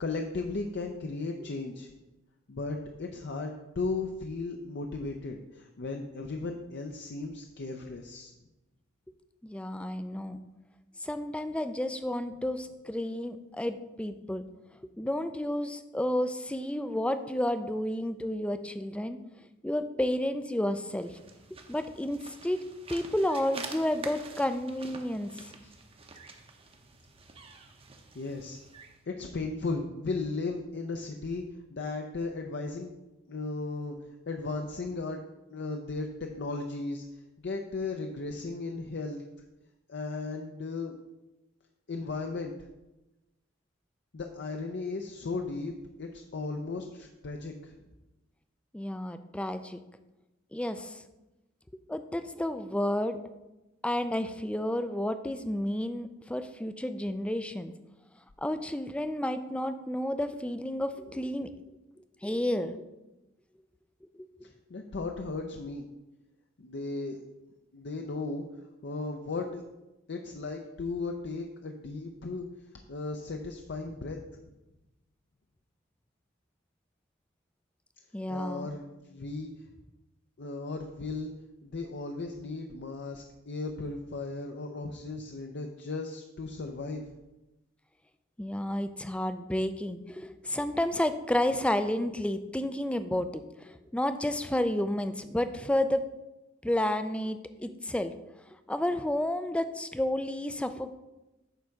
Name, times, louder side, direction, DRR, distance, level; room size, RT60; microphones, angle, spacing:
voice 1, 0.0-1.9 2.5-8.3 25.6-25.7 28.1-28.6 29.1-31.4 31.7-32.9 33.3-34.0 34.3-35.2 35.5-37.0 37.4-39.2 39.9-41.0 41.9-42.5 44.1-45.7 46.0-47.7 64.4-65.8 66.6-67.2 67.7-68.4 68.8-69.6 70.1-72.4 72.9-74.2 78.3-79.5 80.4-81.3 81.6-87.0, left 3 dB, 55° left, 4 dB, 0.6 m, -36 dB
voice 2, 9.4-10.4 11.0-14.4 15.0-19.2 19.6-21.2 21.7-22.6 22.9-25.5 48.7-49.8 50.5-51.0 51.9-53.2 53.8-57.7 58.4-61.5 62.2-62.8 78.1-78.7 88.4-96.0 96.6-98.1 98.7-101.0, left 1 dB, 5° left, 10 dB, 0.3 m, -31 dB
sound 1, 20.7-29.0, right 4 dB, 30° right, 0.7 m, -47 dB
9.0 x 3.5 x 6.4 m, 1.0 s
head